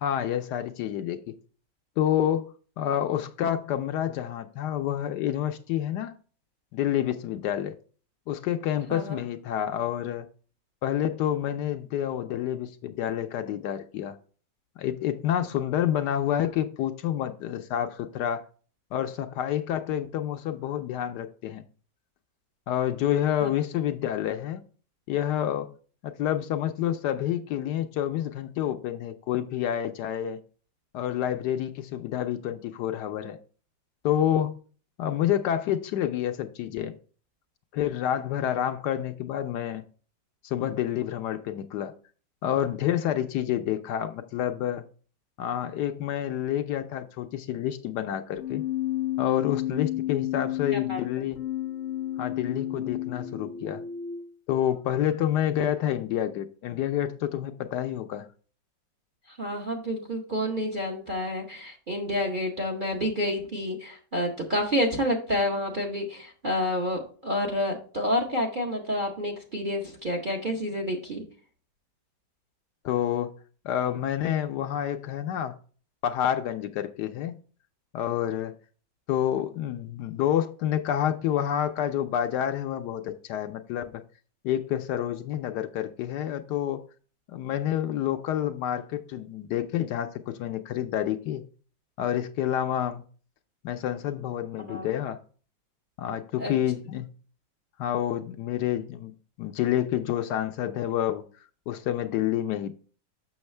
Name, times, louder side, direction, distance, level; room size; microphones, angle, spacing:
voice 1, 0.0-1.3 2.0-2.5 2.8-6.1 6.7-7.8 8.3-10.3 10.8-14.2 14.8-18.4 18.9-21.6 22.7-24.6 25.1-25.7 26.0-30.4 30.9-33.4 34.0-34.6 35.0-37.0 37.7-39.8 40.4-41.9 42.4-44.8 45.4-48.6 49.2-51.4 52.2-53.8 54.5-58.3 72.8-73.3 73.6-75.6 76.0-77.3 77.9-78.5 79.1-84.0 84.4-86.8 87.3-91.5 92.0-93.0 93.6-95.2 96.0-97.1 97.8-99.1 99.4-101.2 101.7-102.7, left 10 dB, 75° left, 1.1 m, -28 dB
Keyboard (musical), 48.4-54.3, left 13 dB, 90° left, 0.6 m, -31 dB
voice 2, 59.3-71.2 94.7-94.9 96.4-96.5, left 1 dB, 40° right, 0.8 m, -29 dB
7.1 x 6.2 x 3.2 m
omnidirectional pair, 2.0 m